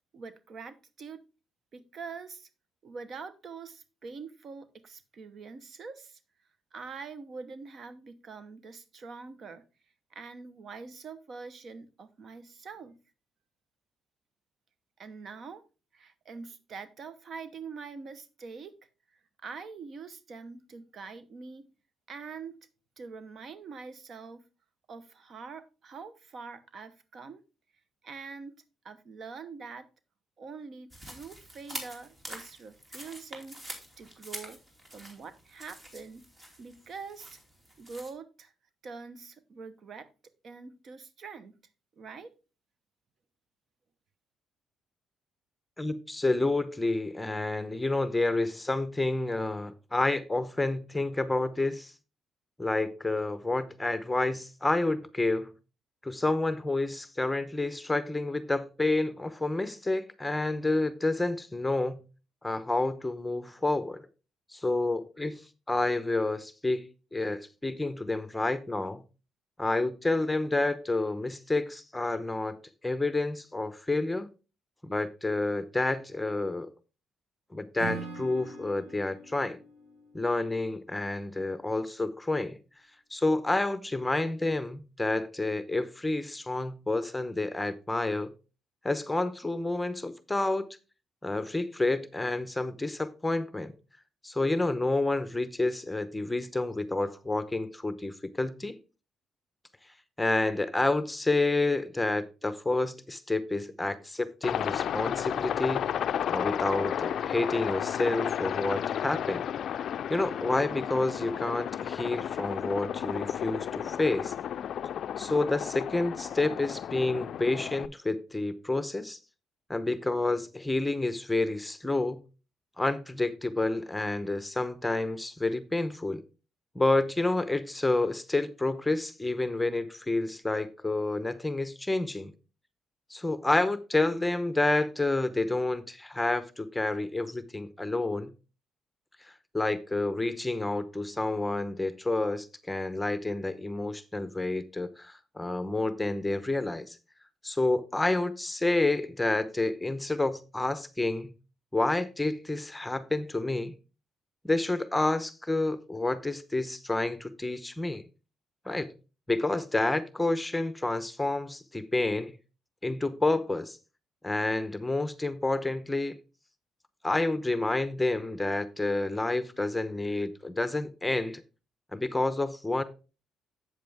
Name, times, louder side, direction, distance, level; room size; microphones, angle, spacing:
voice 1, 0.1-1.2 1.7-2.5 2.8-6.2 6.7-9.6 10.1-13.0 15.0-15.6 15.9-18.8 19.4-21.7 22.1-22.6 23.0-24.5 24.9-27.4 28.0-29.9 30.4-34.6 34.9-36.3 36.6-37.4 37.8-38.5 38.8-40.1 40.4-41.5 42.0-42.3, right 5 dB, 55° right, 0.9 m, -44 dB
sound 1, 30.9-38.1, equal, 25° right, 2.7 m, -45 dB
voice 2, 45.8-51.9 52.6-55.5 56.0-62.0 62.4-64.1 64.5-65.4 65.7-66.8 67.1-69.0 69.6-72.6 72.8-74.3 74.8-76.7 77.5-79.6 80.1-82.6 83.1-88.3 88.8-90.7 91.2-93.7 94.2-98.8 100.2-105.9 106.3-109.5 110.1-114.3 115.2-119.2 119.7-122.2 122.8-126.2 126.7-132.3 133.1-138.3 139.5-147.0 147.4-151.3 151.7-153.7 154.4-158.0 158.7-158.9 159.3-162.3 162.8-163.8 164.2-166.2 167.0-171.4 171.9-172.8, left 2 dB, 10° left, 0.8 m, -29 dB
Acoustic guitar / Strum, 77.8-81.0, right 4 dB, 85° right, 2.7 m, -43 dB
Aircraft, 104.4-117.9, left 9 dB, 65° left, 0.3 m, -33 dB
8.1 x 7.5 x 3.5 m
cardioid pair, 90°, 0 cm